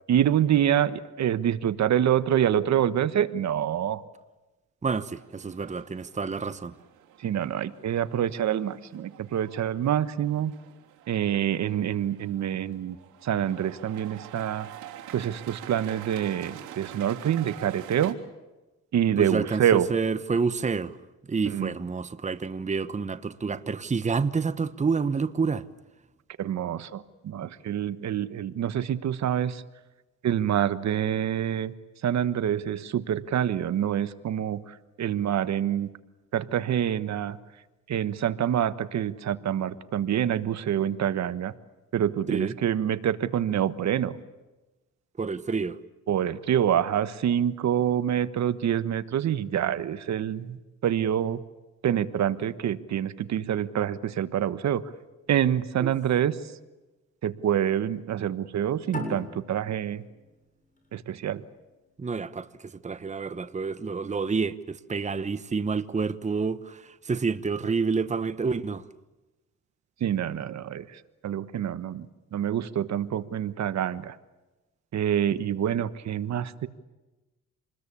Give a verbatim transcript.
Ir un día, eh, disfrutar el otro y al otro devolverse, no. Bueno, sí, eso es verdad, tienes toda la razón. Sí, no, no, hay que aprovechar al máximo, hay que aprovechar al máximo. Eh, en, en, en- en San Andrés también está, pues, estos planes de, de snorkeling, de careteo y de Pues yo alcancé a buceo. hacer, fue buceo y fue Mm, hermoso. Por ahí tengo un video con una tortuga, pero gigante esa tortuga, una locura. qué hermoso. No, es que el, el- el- no sé si tú sabes, el mar de San Andrés es súper cálido, no es como el mar en Cartagena, en Santa Marta, que en Santa Marta también hay buceo en Taganga, pero tú tienes Sí, que meterte con neopreno por el frío. por el frío, bajas cinco metros, diez metros y ya es el frío penetrante que tienes que utilizar el traje especial para buceo. En San Uf. Andrés se puede hacer buceo sin tanto traje especial. No, y aparte que ese traje, la verdad, lo, es- lo, lo odié. Es pegadísimo al cuerpo, se siente horrible para meter. Uy, no. Sí, no, no, no, es algo que no, no, no me gustó tampoco en Taganga. Eh, y bueno, ¿qué más te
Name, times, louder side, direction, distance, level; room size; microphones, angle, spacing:
voice 1, 0.1-4.0 7.2-10.5 11.1-13.0 13.2-14.7 15.1-18.2 18.9-19.9 21.5-21.7 26.4-29.6 30.2-31.7 32.0-35.9 36.3-37.4 37.9-41.5 41.9-44.2 46.1-50.6 50.8-51.4 51.8-54.8 55.3-56.4 57.2-60.0 60.9-61.4 70.0-72.1 72.3-74.1 74.9-76.7, right 10 dB, 65° right, 1.4 m, -26 dB
voice 2, 4.8-6.7 19.2-21.0 21.3-25.7 42.3-42.5 45.2-45.8 55.8-55.9 62.0-68.8, right 5 dB, 25° right, 1.1 m, -28 dB
sound 1, 5.0-18.1, right 12 dB, 90° right, 3.4 m, -47 dB
sound 2, 58.9-62.1, left 2 dB, 25° left, 7.9 m, -39 dB
28.0 x 21.0 x 8.6 m
cardioid pair, 90°, 30 cm